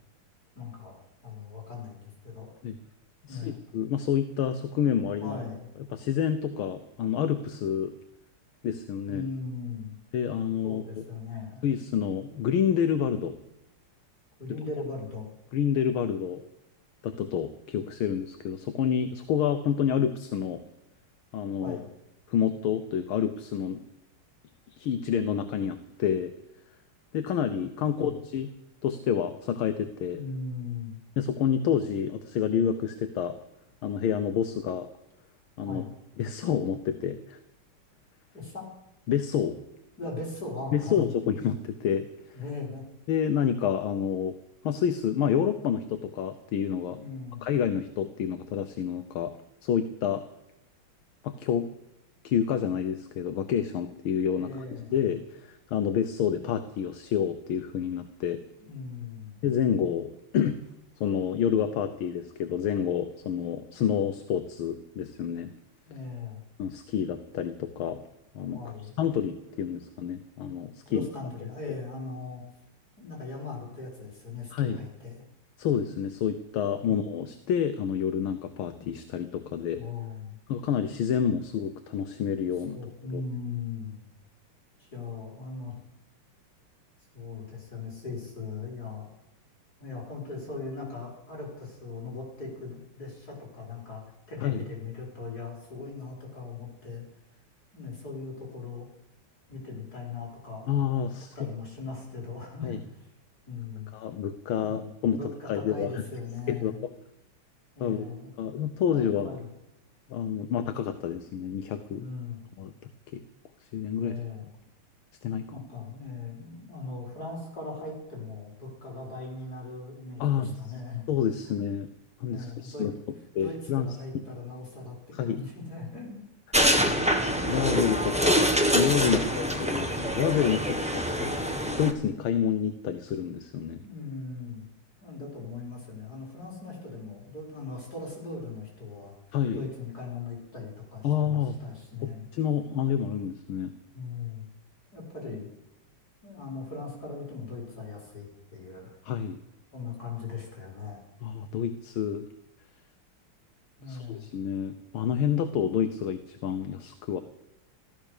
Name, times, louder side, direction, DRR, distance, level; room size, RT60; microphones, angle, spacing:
voice 1, 0.5-1.0 1.2-2.5 3.3-3.6 5.2-5.7 9.0-9.9 10.6-11.7 14.4-15.2 21.6-21.9 27.9-28.1 30.1-31.0 35.7-35.9 38.3-38.6 40.0-41.3 42.3-42.8 47.0-47.4 54.3-55.0 58.6-59.4 65.8-66.4 68.5-69.0 70.9-72.4 73.0-75.2 76.8-76.9 79.8-80.4 82.7-84.0 84.8-85.7 87.1-89.1 89.8-97.0 97.7-98.9 99.5-100.7 101.4-103.0 103.5-103.9 104.6-106.8 107.7-108.3 108.8-109.5 112.0-112.4 114.0-114.5 115.5-121.1 121.4-121.6 122.3-126.3 126.8-127.2 129.0-129.3 133.8-134.6 135.0-142.3 143.9-144.4 144.9-145.5 146.2-149.0 149.7-151.0 153.8-154.2, left 4 dB, 45° left, -2 dB, 5.8 m, -39 dB
voice 2, 3.2-5.4 5.9-7.9 8.6-9.3 10.1-11.0 11.6-13.4 15.5-16.4 17.0-20.6 21.3-21.8 22.3-23.8 24.7-26.3 27.1-28.5 28.8-30.2 31.2-33.4 33.8-34.9 35.6-35.8 36.2-37.4 39.1-39.6 40.7-42.4 43.1-44.4 44.6-47.0 47.4-49.3 49.6-50.2 51.2-51.7 52.2-54.5 54.9-58.4 59.4-60.6 61.0-65.5 66.6-68.0 68.4-68.6 69.0-71.1 71.7-71.8 74.5-74.8 75.6-79.8 80.5-82.8 83.1-83.2 94.4-94.6 100.7-101.5 102.6-102.8 103.9-105.2 105.5-106.0 106.5-106.7 107.8-108.1 108.4-109.4 110.1-112.1 112.6-112.7 113.1-113.2 113.7-114.2 115.2-115.5 120.2-120.7 121.1-121.9 122.2-122.9 123.3-124.2 125.1-125.4 127.4-131.4 131.8-133.8 139.3-139.6 141.0-141.6 142.0-142.1 142.4-143.7 149.1-149.4 151.2-152.3 153.9-157.2, left 8 dB, 75° left, 9 dB, 1.7 m, -28 dB
sound 1, 126.5-131.9, equal, 5° right, 0.9 m, -25 dB
14.5 x 14.0 x 6.6 m, 0.89 s
omnidirectional pair, 2.3 m